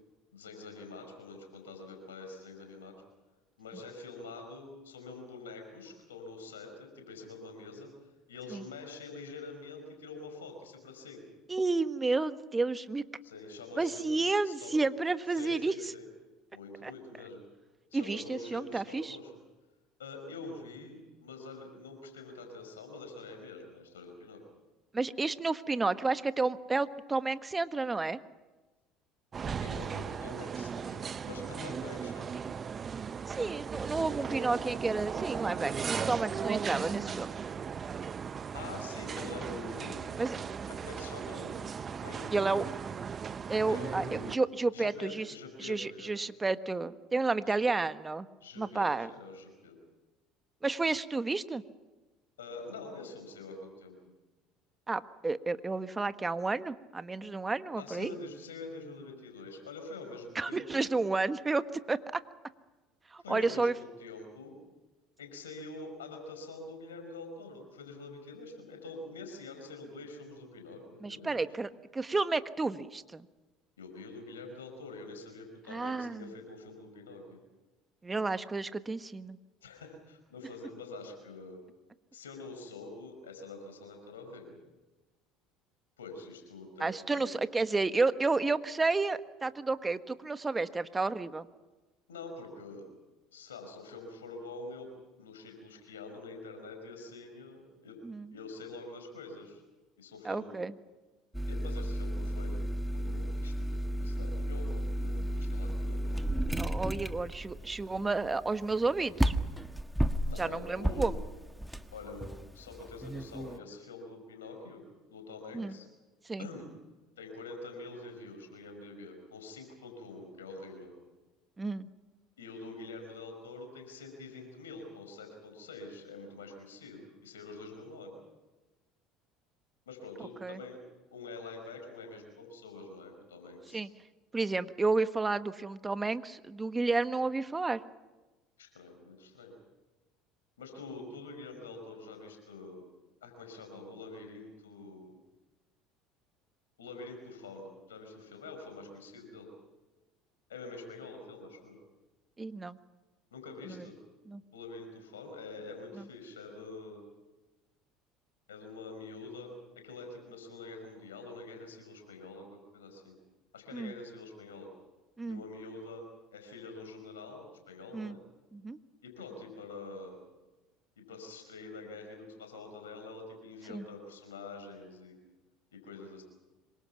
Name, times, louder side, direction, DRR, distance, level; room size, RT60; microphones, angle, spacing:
voice 1, 0.3-2.9 3.6-7.9 8.3-11.3 13.2-14.7 15.3-16.1 16.5-17.4 17.9-19.3 20.0-24.4 29.4-32.4 38.5-40.1 40.8-41.7 42.0-42.7 43.7-44.5 44.7-46.1 47.4-47.6 48.4-49.7 52.4-54.0 57.8-60.9 63.2-64.6 65.2-71.4 73.8-77.4 79.6-81.6 82.1-84.6 86.0-87.3 92.1-92.8 93.3-94.9 95.2-98.0 98.3-99.6 100.0-100.6 101.5-102.6 102.9-106.5 110.2-111.2 111.9-112.3 112.5-114.8 115.1-115.9 116.4-116.7 117.2-120.9 122.4-128.2 129.9-130.8 131.1-133.9 138.6-139.5 140.6-142.8 143.2-145.1 146.8-149.5 150.5-151.8 153.3-154.0 154.5-157.0 158.5-163.1 163.5-164.7 165.3-166.0 166.3-168.2 169.0-170.2 171.0-175.2 175.7-176.2, left 3 dB, 90° left, 5 dB, 5.6 m, -46 dB
voice 2, 11.5-13.0 13.8-15.7 16.8-16.9 17.9-19.2 24.9-28.2 33.3-37.3 40.2-40.4 42.3-42.6 43.5-45.3 45.6-48.3 48.6-49.1 50.6-51.6 54.9-58.1 60.3-61.6 61.9-62.2 63.1-63.7 71.0-73.3 75.7-76.3 78.0-79.4 86.8-91.5 98.0-98.3 100.2-100.7 106.6-109.3 110.4-111.1 115.5-115.8 116.3-116.5 121.6-121.9 130.4-130.6 133.7-133.9 134.3-137.8 152.4-152.8 154.3-154.4 155.9-156.1 163.7-163.9 165.2-165.4 167.9-168.2 168.5-168.8 173.7-173.8, right 3 dB, 20° right, 11 dB, 1.4 m, -31 dB
stere-atmo-schoeps-m-s-office, 29.3-44.4, right 6 dB, 35° right, 0.9 m, -37 dB
sound 1, 101.3-113.6, equal, 5° right, 1.5 m, -34 dB
26.5 x 24.0 x 5.9 m, 1.1 s
hypercardioid pair, 70°, 0 cm